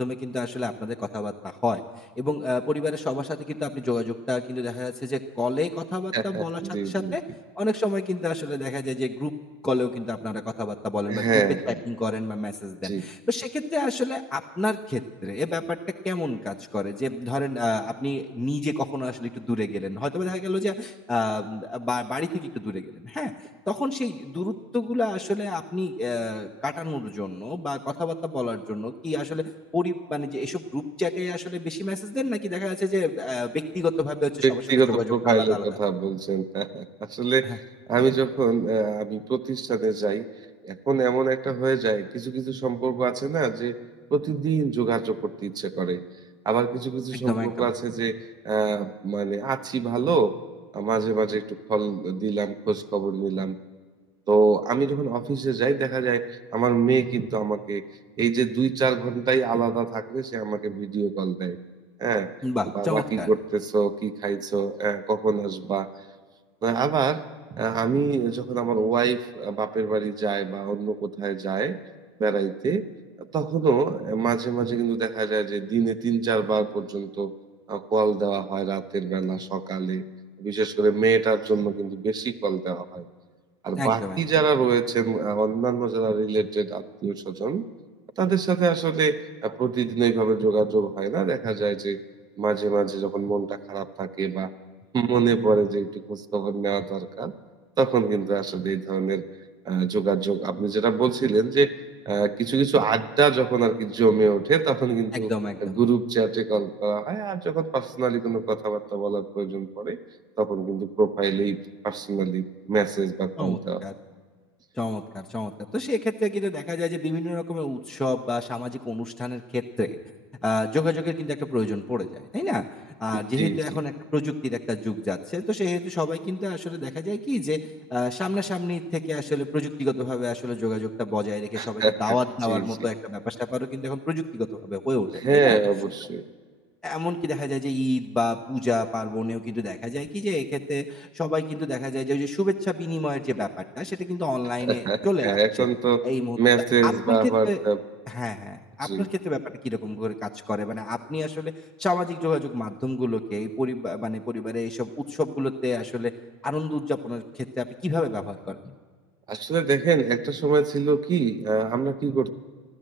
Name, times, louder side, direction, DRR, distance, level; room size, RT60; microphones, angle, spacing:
voice 1, 0.0-7.2 7.5-9.3 9.6-11.3 11.7-15.8 16.0-29.4 29.7-34.6 34.9-35.6 37.5-37.6 47.1-47.7 62.4-63.3 83.8-84.3 105.1-105.8 113.4-113.9 114.7-120.0 120.4-122.6 123.0-127.6 127.9-135.6 136.8-145.7 146.0-146.4 146.8-147.6 148.1-156.1 156.4-158.7, left 2 dB, 5° left, -1 dB, 0.8 m, -28 dB
voice 2, 6.1-7.2 11.1-11.8 12.8-13.1 34.4-37.4 37.9-40.3 40.6-43.8 44.1-46.0 46.5-50.4 50.7-53.6 54.3-57.8 58.2-61.6 62.0-62.3 62.7-65.9 66.6-67.2 67.5-71.8 72.2-72.8 73.3-77.3 77.7-80.1 80.4-83.0 83.6-87.7 88.2-92.0 92.4-94.5 94.9-97.3 97.8-99.2 99.6-101.7 102.1-105.3 105.6-110.0 110.4-111.6 111.8-113.8 123.1-123.6 131.6-132.2 132.5-132.7 135.2-136.2 144.7-146.0 146.4-147.8 148.8-149.1 159.3-162.3, right 5 dB, 30° right, 12 dB, 0.8 m, -24 dB
14.0 x 12.0 x 7.7 m, 1.5 s
hypercardioid pair, 95°, 14 cm